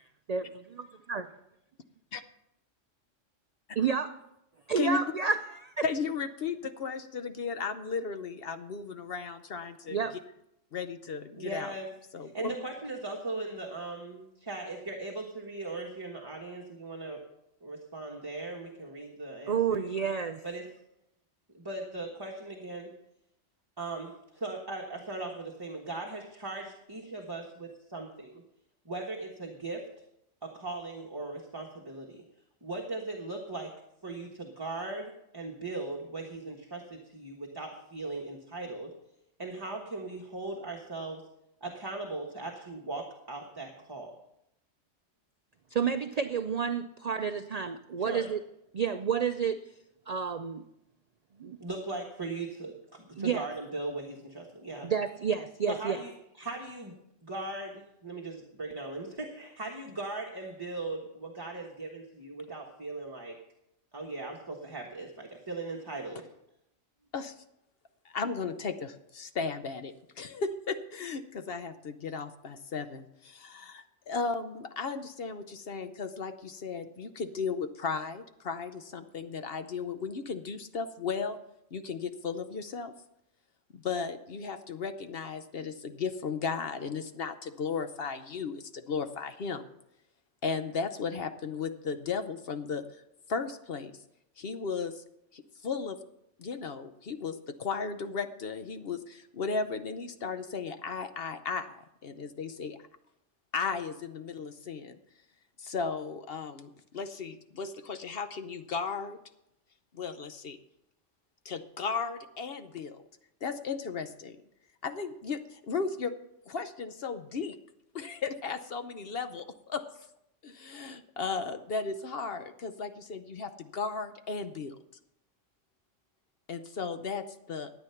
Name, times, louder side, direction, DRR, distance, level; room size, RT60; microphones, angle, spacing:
voice 1, 3.8-4.1 4.7-5.8 9.9-10.2 19.5-20.4 45.7-48.4 48.7-49.6 50.1-50.6 51.4-51.6 53.2-53.5 54.8-56.0, right 6 dB, 50° right, 9 dB, 0.5 m, -30 dB
voice 2, 5.8-10.0 10.7-11.8 12.1-12.5 67.1-67.3 68.0-81.4 81.7-82.9 83.7-89.6 90.4-92.8 93.3-93.9 94.4-95.0 95.3-96.0 96.4-102.8 103.5-105.0 105.6-109.2 109.9-110.6 111.4-113.0 113.4-114.4 114.8-116.1 116.5-117.6 117.9-119.8 120.4-124.8 126.5-127.7, left 5 dB, 55° left, 9 dB, 0.9 m, -35 dB
voice 3, 11.3-11.9 12.2-17.2 17.6-19.9 20.4-20.7 21.5-22.9 23.8-28.4 28.8-29.8 30.4-32.2 32.6-33.7 34.0-38.9 39.4-41.2 41.6-44.1 48.0-48.3 51.6-54.9 55.7-56.1 56.4-56.9 57.2-63.3 63.9-66.3, right 2 dB, 20° right, 0 dB, 1.3 m, -39 dB
13.0 x 9.2 x 5.8 m, 0.81 s
omnidirectional pair, 1.3 m